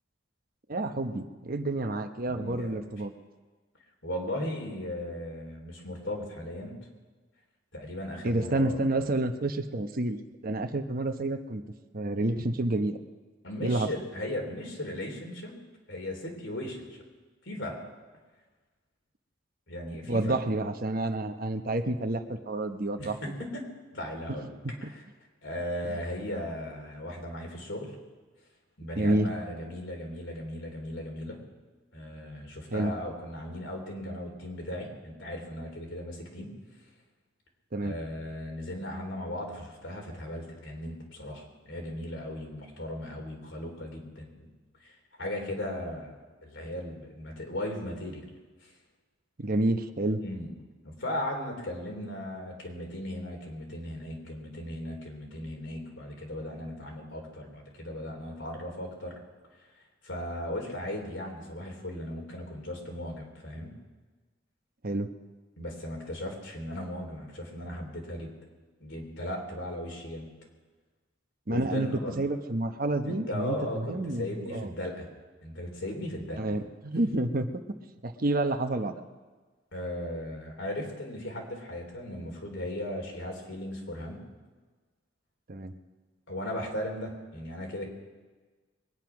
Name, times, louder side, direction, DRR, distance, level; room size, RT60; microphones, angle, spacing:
voice 1, 0.7-3.1 8.2-10.2 10.4-11.6 11.9-13.0 13.6-13.9 20.1-23.2 29.0-29.3 32.7-32.9 37.7-37.9 49.4-50.2 64.8-65.1 71.5-71.9 72.2-74.7 76.4-77.5 78.0-78.9 85.5-85.7, right 2 dB, 50° right, 7 dB, 0.9 m, -29 dB
voice 2, 2.3-2.8 4.0-6.8 7.7-9.0 13.4-15.6 15.9-17.0 17.4-17.8 19.7-20.3 23.0-23.7 23.9-24.5 24.8-25.0 25.4-27.9 28.8-31.4 31.9-36.5 37.8-44.5 44.8-46.1 46.4-48.3 48.6-48.7 50.2-50.5 50.8-59.2 60.0-63.7 65.6-68.3 68.8-70.3 71.5-72.3 73.0-75.1 75.4-76.4 79.7-84.2 86.3-87.9, left 1 dB, 75° left, 0 dB, 3.7 m, -37 dB
22.0 x 9.9 x 6.0 m, 1.3 s
head